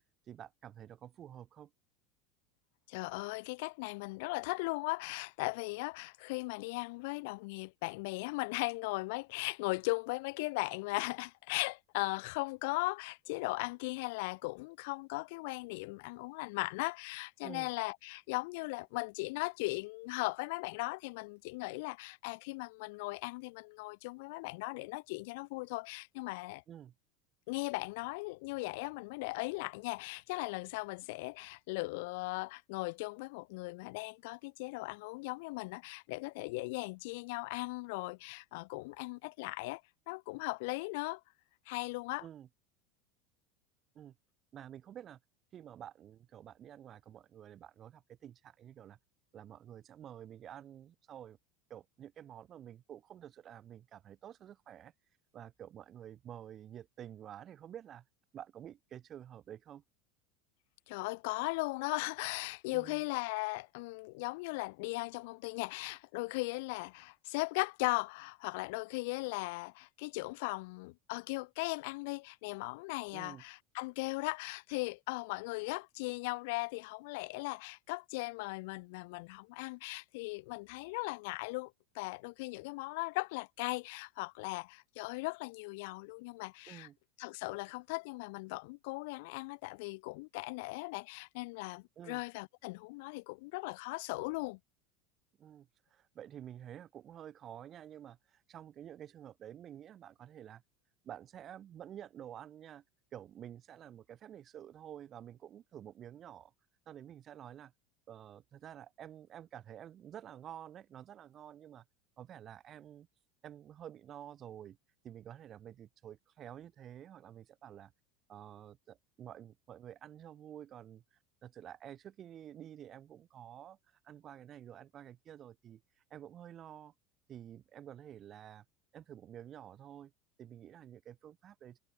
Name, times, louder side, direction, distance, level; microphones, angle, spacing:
voice 1, 0.3-1.7 17.4-17.7 26.7-26.9 42.2-42.5 43.9-44.2 44.5-45.2 45.5-49.0 49.3-51.4 51.7-54.9 55.3-58.1 58.3-59.8 62.7-63.0 73.1-73.4 86.7-87.0 92.0-92.2 95.4-100.6 101.0-102.8 103.1-106.5 106.9-107.7 108.1-111.8 112.2-113.1 113.4-114.8 115.0-117.9 118.3-123.8 124.0-125.8 126.1-126.9 127.3-128.6 128.9-130.1 130.4-131.8, right 10 dB, 25° right, 1.2 m, -50 dB
voice 2, 2.9-26.6 27.5-39.8 40.1-41.2 41.7-42.3 60.9-86.9 87.2-94.6, left 26 dB, 65° left, 0.6 m, -38 dB
supercardioid pair, 170°, 0 cm